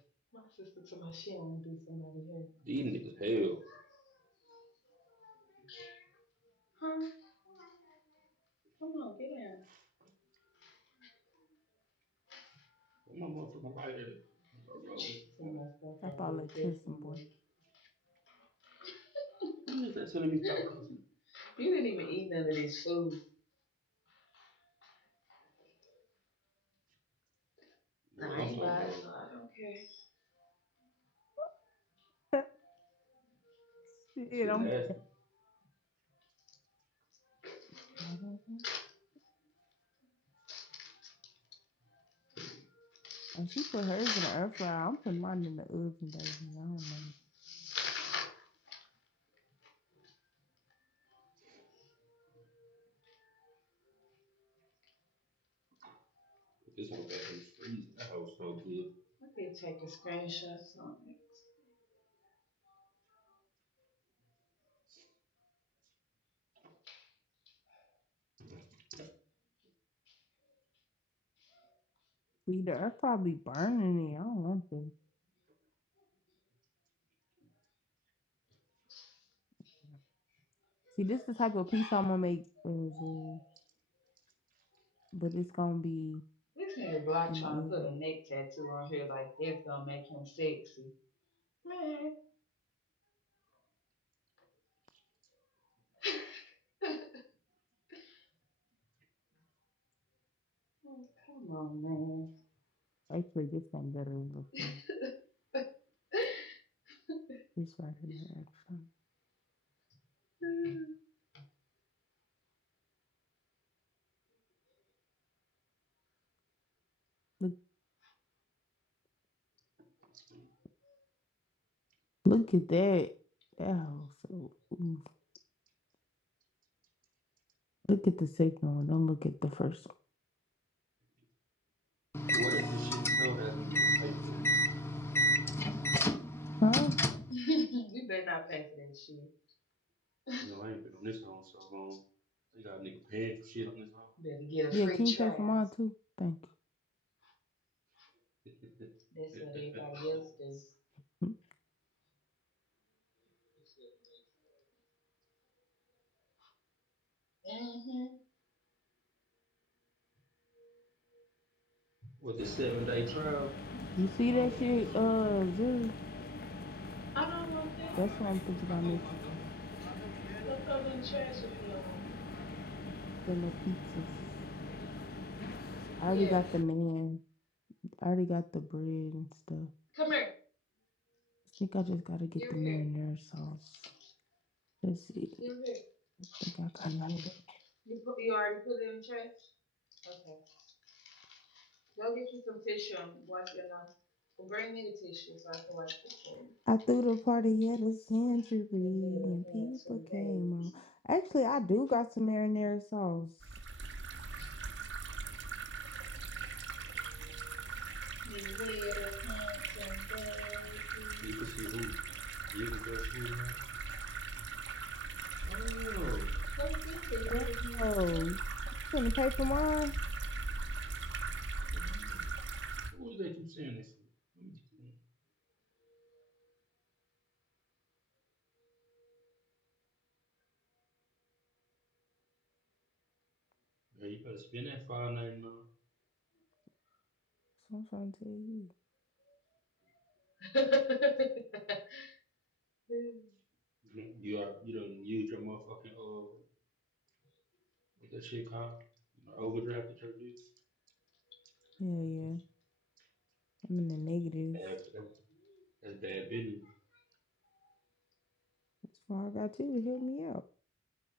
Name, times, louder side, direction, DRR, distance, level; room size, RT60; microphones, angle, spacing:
voice 1, 0.3-2.5 4.5-4.7 5.2-6.0 6.8-8.0 8.8-9.6 10.6-10.8 11.0-11.1 12.3-12.6 15.0-17.3 18.7-19.8 20.4-20.6 21.3-23.2 24.3-24.5 24.8-24.9 25.3-25.4 28.2-30.1 33.7-33.8 37.4-38.2 38.6-38.9 40.5-41.1 42.3-42.6 43.0-44.7 46.2-46.4 46.8-48.8 51.1-51.2 56.9-57.7 58.0-58.1 59.4-61.1 66.9-67.0 67.7-67.8 78.9-79.1 81.1-81.2 81.7-82.1 82.9-83.5 86.6-90.9 91.6-92.2 96.0-96.5 96.8-97.1 97.9-98.2 100.8-102.3 104.5-105.1 105.5-105.7 106.1-106.6 106.9-107.4 108.1-108.3 110.4-110.9 120.8-121.0 137.3-139.3 140.3-140.6 144.2-145.6 148.0-148.1 149.1-150.6 153.8-154.2 157.4-158.2 162.0-162.1 163.7-164.4 167.1-168.0 170.5-172.1 176.1-176.5 179.9-180.3 182.3-182.8 183.8-184.1 185.4-185.8 186.2-187.4 187.9-189.5 190.0-190.4 190.9-191.7 192.0-193.9 194.4-196.5 198.8-200.7 204.4-204.5 207.2-207.6 208.2-211.6 213.1-213.3 216.6-218.3 240.4-242.1 242.9-243.3 255.4-255.6, left 2 dB, 70° left, 4 dB, 4.3 m, -39 dB
voice 2, 2.6-3.6 13.1-14.2 14.7-15.2 15.4-15.6 19.7-20.8 28.1-29.0 34.3-34.9 51.5-51.6 55.8-55.9 56.8-58.9 64.9-65.0 68.4-68.6 68.9-69.1 120.3-120.5 132.2-134.4 140.4-142.0 142.5-144.1 148.8-148.9 149.3-149.8 162.2-163.5 164.3-164.6 165.0-165.1 211.2-211.9 212.5-213.6 215.4-216.4 221.7-222.3 222.9-223.8 224.4-224.9 233.9-235.6 243.8-246.4 248.0-248.8 249.2-250.3 254.5-255.1 255.8-256.6, right 1 dB, 45° right, 4 dB, 2.9 m, -40 dB
voice 3, 16.0-17.2 31.4-31.5 32.3-32.4 34.2-34.7 38.0-38.6 43.3-47.1 72.5-74.9 79.9-80.0 81.0-83.4 85.1-86.2 87.3-87.9 103.1-104.8 107.6-108.9 117.4-117.5 122.2-123.1 123.6-124.5 124.8-125.0 127.9-129.9 136.6-137.0 141.6-142.0 144.7-146.4 151.2-151.3 164.0-165.9 168.0-169.0 169.3-169.5 173.3-174.1 176.0-177.2 178.0-179.7 181.6-183.9 184.8-185.3 186.6-187.6 196.7-203.5 217.3-217.5 217.7-218.4 218.9-220.0 237.7-238.7 251.8-252.4 253.7-254.6 259.1-260.4, left 2 dB, 30° left, 13 dB, 0.5 m, -34 dB
sound 1, 132.1-137.3, equal, 15° left, 1.0 m, -31 dB
sound 2, 162.4-176.6, left 2 dB, 50° left, 1.0 m, -43 dB
sound 3, 203.4-222.9, right 3 dB, 70° right, 1.5 m, -39 dB
16.0 x 8.9 x 5.1 m, 0.42 s
head